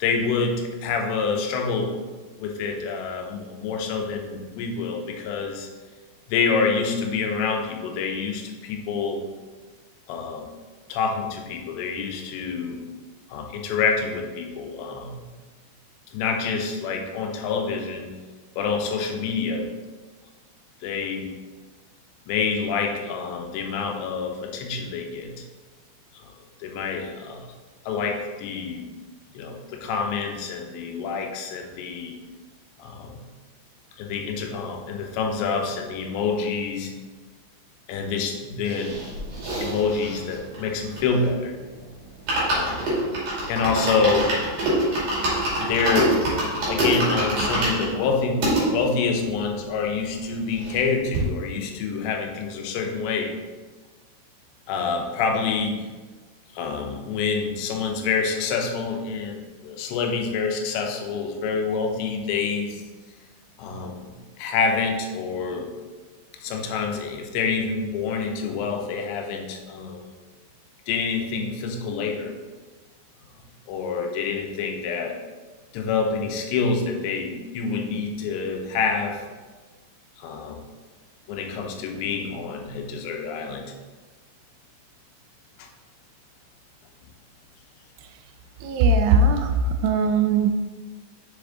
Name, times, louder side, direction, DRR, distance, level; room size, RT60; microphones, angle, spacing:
voice 1, 0.0-1.9 2.4-5.7 6.3-9.2 10.1-10.5 10.9-12.8 13.3-15.2 16.1-18.1 18.6-19.7 20.8-21.3 22.3-25.4 26.1-26.3 26.6-27.5 27.9-28.8 29.3-32.2 32.8-33.2 34.0-36.9 37.9-39.0 39.6-41.5 42.5-43.0 43.5-44.3 45.6-46.1 46.6-53.3 54.7-55.8 56.5-62.8 63.6-65.7 66.4-70.1 70.9-72.3 73.7-75.2 75.7-79.2 80.2-80.6 81.3-83.6 85.6-85.7, left 5 dB, 90° left, 3 dB, 3.1 m, -27 dB
sound 1, 38.6-41.4 41.8-41.9 42.1-48.6 49.2-49.3 49.5-49.6 49.9-50.9 51.1-51.3, right 1 dB, 40° right, 3.3 m, -25 dB
voice 2, 88.6-90.5, right 3 dB, 85° right, 7 dB, 2.5 m, -19 dB
7.0 x 7.0 x 3.7 m, 1.4 s
omnidirectional pair, 4.9 m